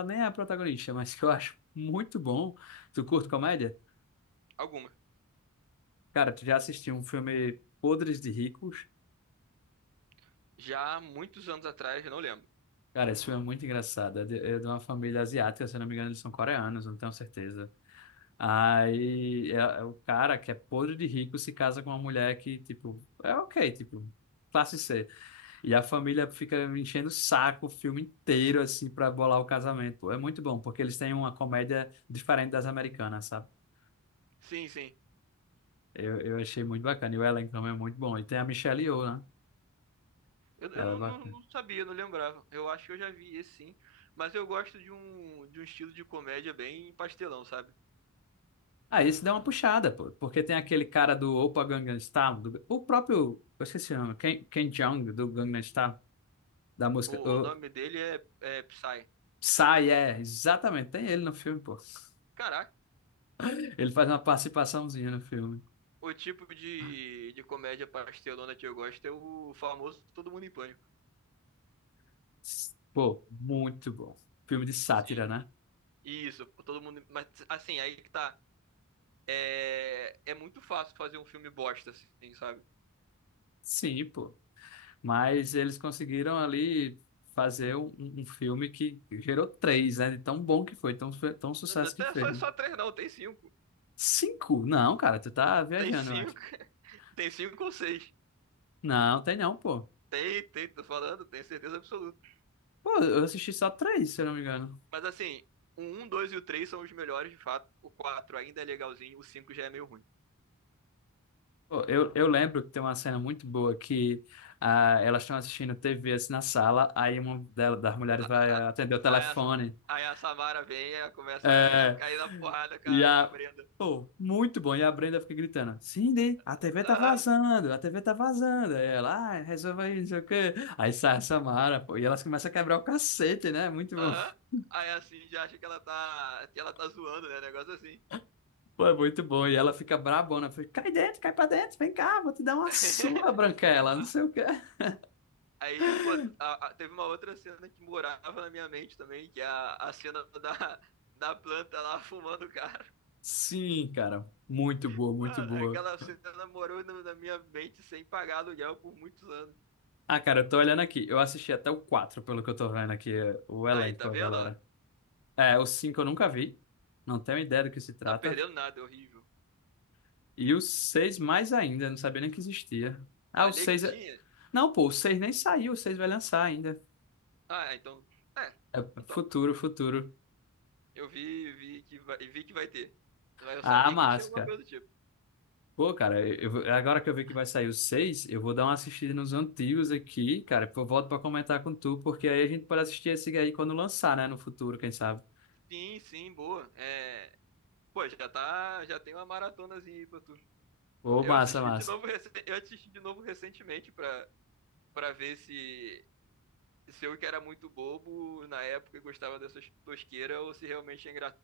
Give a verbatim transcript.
nem é a protagonista, mas que eu acho muito bom. Tu curte comédia? Alguma. Cara, tu já assistiu um filme Podres de Ricos? Já há muitos anos atrás, eu não lembro. Cara, esse filme é muito engraçado. É de, é de uma família asiática, se eu não me engano, eles são coreanos, não tenho certeza. Aí é, é o cara que é podre de rico se casa com uma mulher que, tipo, é ok, tipo, classe C. E a família fica enchendo o saco o filme inteiro, assim, pra bolar o casamento. Pô, é muito bom, porque eles têm uma comédia diferente das americanas, sabe? Sim, sim. Eu, eu achei muito bacana. E o elenco também é muito bom. E tem a Michelle Yeoh, né? Eu, eu Ela é não, não- bacana. não sabia, não lembrava. Eu acho que eu já vi esse sim. Mas eu gosto de um, de um estilo de comédia bem pastelão, sabe? Ah, esse dá uma puxada, pô. Porque tem aquele cara do Opa Gangnam Style, do- o próprio, eu esqueci o nome, Ken, Ken Jeong, do Gangnam Style, da música. O, o O nome dele é, é Psy. Psy, é, exatamente. Tem ele no filme, pô. Caraca, Ele faz uma participaçãozinha no filme. o tipo de, de comédia pastelona que eu gosto é o famoso Todo Mundo em Pânico. Pô, muito bom. Filme de sátira, Sim. né? Isso, todo mundo. Mas assim, aí que tá. É, é muito fácil fazer um filme bosta, assim, sabe? Sim, pô. Mas eles conseguiram ali fazer um, um um filme que gerou três, né? De tão bom que foi, tão, tão Não, não sucesso que é fez, só, né? só três, não, tem cinco. Cinco? Não, cara, tu tá Tem viajando, eu acho. cinco. Tem cinco ou seis. Não, tem não, pô. Tem, tem, tô falando, tenho certeza absoluta. Pô, eu assisti só três, se eu não me engano. Mas assim, o um, dois e o três são os melhores de fato. O quatro ainda é legalzinho, o cinco já é meio ruim. Pô, eu, eu lembro que tem uma cena muito boa que ah, elas estão assistindo T V assim, na sala, aí uma dela- das mulheres vai atender o Aí a, telefone. aí a Samara vem e começa a É, cair na porrada com e a, com a a. Brenda. Pô, muito bom. E a Brenda fica gritando: Cindy, a T V tá Aham. vazando, a T V tá vazando. Aí ela, ah, resolve aí, não sei o quê. Aí sai a Samara, pô, e elas começam a quebrar o cacete, né? Muito bom. Aham. Aí assim, já acha que ela tá, que ela tá zoando, né? Negócio assim. Pô, é muito bom. E ela fica brabona, fica, cai dentro, cai pra dentro, vem cá, vou te dar uma surra, Branquela, não sei o quê. Aí, pô, a- a- teve uma outra cena que morava na minha mente também, que é a, a cena da, da planta lá fumando o cara. Sim, cara, muito boa, muito Mano, boa. aquela cena morou na, na minha mente sem pagar aluguel por muitos anos. Ah, cara, eu tô olhando aqui. Eu assisti até o quatro pelo que eu tô vendo aqui, o Aí, elenco, tá a vendo? Ó? galera. É, o cinco eu nunca vi. Não tenho ideia do que se Tá trata. perdendo nada, é horrível. E o seis mais ainda, não sabia nem que existia. Ah, o Sabia que seis é... tinha? Não, pô, o seis nem saiu, o seis vai lançar ainda. Ah, é, então. É, É então. futuro, futuro. Eu vi, vi que vai, vi que vai ter. Mas eu Ah, sabia que tinha alguma máscara. coisa do tipo. Pô, cara, eu, vou- agora que eu vi que vai sair o seis, eu vou dar uma assistida nos antigos aqui, cara. Depois eu volto pra comentar com tu, porque aí a gente pode assistir esse aí quando lançar, né? No futuro, quem sabe. Sim, sim, boa. É. Pô, já tá. Já tem uma maratonazinha aí pra tu. Ô, Eu massa, assisti de massa. novo, rec- eu assisti de novo recentemente pra, pra ver se, se eu que era muito bobo na época e gostava dessas tosqueiras ou se realmente é engraçado.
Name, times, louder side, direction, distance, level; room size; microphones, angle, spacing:
voice 1, 0.0-3.7 6.1-7.5 7.8-8.8 12.9-17.7 17.9-18.1 18.4-24.1 24.5-33.5 35.9-39.2 40.8-41.1 48.9-55.9 56.8-57.5 59.4-62.0 63.4-65.6 66.8-66.9 72.5-72.7 73.0-74.1 74.5-75.4 83.7-84.3 84.6-87.0 87.4-91.9 92.1-92.4 94.0-96.2 98.8-99.8 102.8-104.8 111.7-119.7 121.4-122.5 122.9-123.3 123.8-134.2 134.5-134.6 138.1-138.2 138.8-145.0 145.8-146.3 153.3-155.8 160.1-164.5 165.4-166.5 167.1-168.3 170.4-173.1 173.3-173.9 174.5-176.8 178.7-178.8 179.1-180.1 183.6-184.5 185.8-195.2 201.0-201.8, left 6 dB, 85° left, 0.5 m, -29 dB
voice 2, 4.6-4.9 10.6-12.5 34.4-34.9 40.6-47.7 57.1-59.0 62.4-62.7 66.0-70.8 75.1-75.2 76.0-78.3 79.3-82.6 91.7-93.4 95.8-96.6 96.8-98.1 100.1-102.3 104.9-105.4 105.8-107.6 108.0-110.0 118.2-118.6 119.1-119.4 119.9-123.5 126.8-127.2 134.0-134.3 134.7-138.0 142.7-143.4 143.7-144.1 145.6-150.8 151.2-152.9 154.9-159.5 163.7-164.5 168.1-169.2 173.4-174.2 177.5-178.0 178.4-178.5 179.1-179.2 181.0-182.9 183.4-184.8 195.7-197.3 197.9-200.4 201.2-204.3 205.0-206.0 206.9-211.3, right 9 dB, 80° right, 0.3 m, -38 dB
4.8 x 2.8 x 3.8 m
head